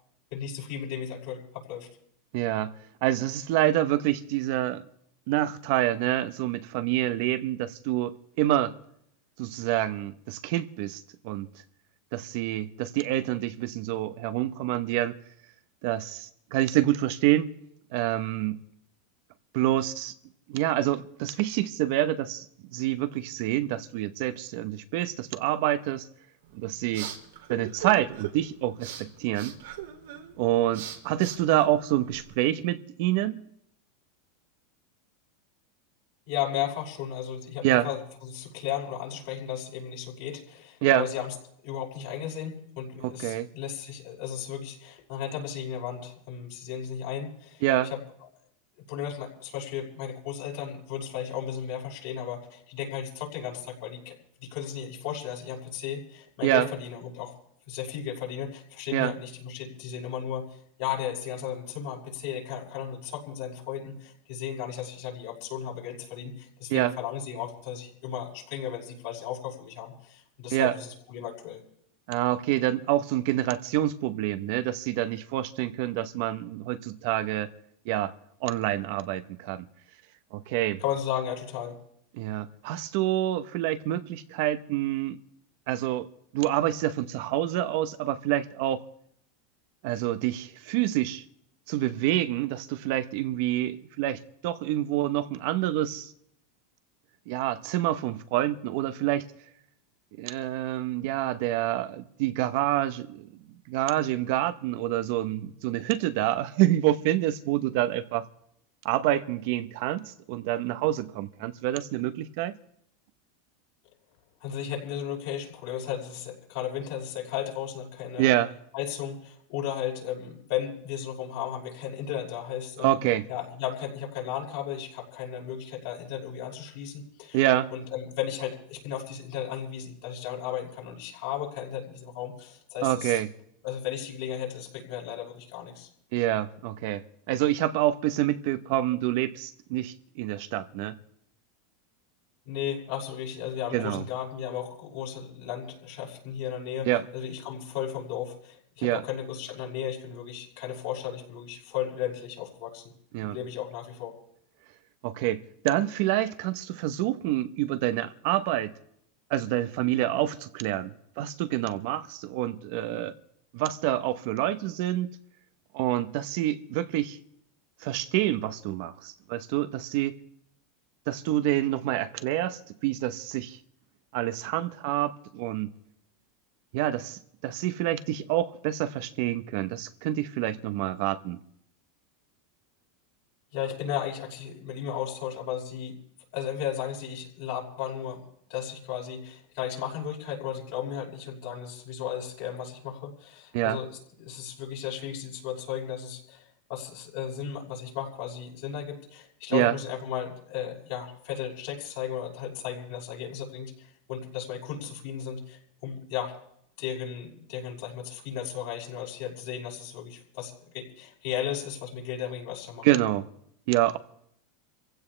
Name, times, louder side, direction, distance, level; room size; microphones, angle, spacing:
voice 1, 0.3-1.9 36.3-41.3 41.6-47.6 47.9-48.0 48.8-57.3 57.7-71.6 80.8-81.8 114.4-118.3 118.7-123.0 123.3-127.4 127.7-133.2 133.6-135.9 142.4-152.9 153.2-154.2 183.5-186.0 186.3-188.2 188.5-206.3 206.8-212.9, left 9 dB, 50° left, 6.1 m, -35 dB
voice 2, 2.3-2.7 3.0-4.8 5.3-8.7 9.4-11.5 12.1-15.1 15.8-17.5 17.9-18.6 19.5-20.1 20.5-22.5 22.7-26.1 26.5-27.1 27.5-29.5 30.4-33.4 37.6-37.9 40.8-41.1 43.0-43.5 47.6-47.9 56.4-56.7 58.9-59.1 66.7-66.9 70.5-70.7 72.1-77.5 77.8-78.1 78.4-79.6 80.3-80.8 82.2-85.2 85.7-86.1 86.3-88.8 89.8-91.2 91.7-96.1 97.3-99.2 100.2-103.3 103.7-108.2 108.8-112.6 118.2-118.5 122.8-123.3 127.3-127.7 132.8-133.3 136.1-141.0 143.7-144.0 146.9-147.0 148.8-149.0 153.1-153.4 155.0-158.7 159.3-163.1 163.5-165.1 165.7-167.2 167.8-170.2 171.1-173.6 174.1-175.7 176.7-181.4 193.5-193.8 199.5-199.7 212.8-213.2 213.7-214.0, right 14 dB, 50° right, 0.9 m, -27 dB
sound 1, 26.4-32.3, right 12 dB, 85° right, 2.7 m, -41 dB
27.5 x 16.0 x 3.4 m
supercardioid pair, 170°, 0 cm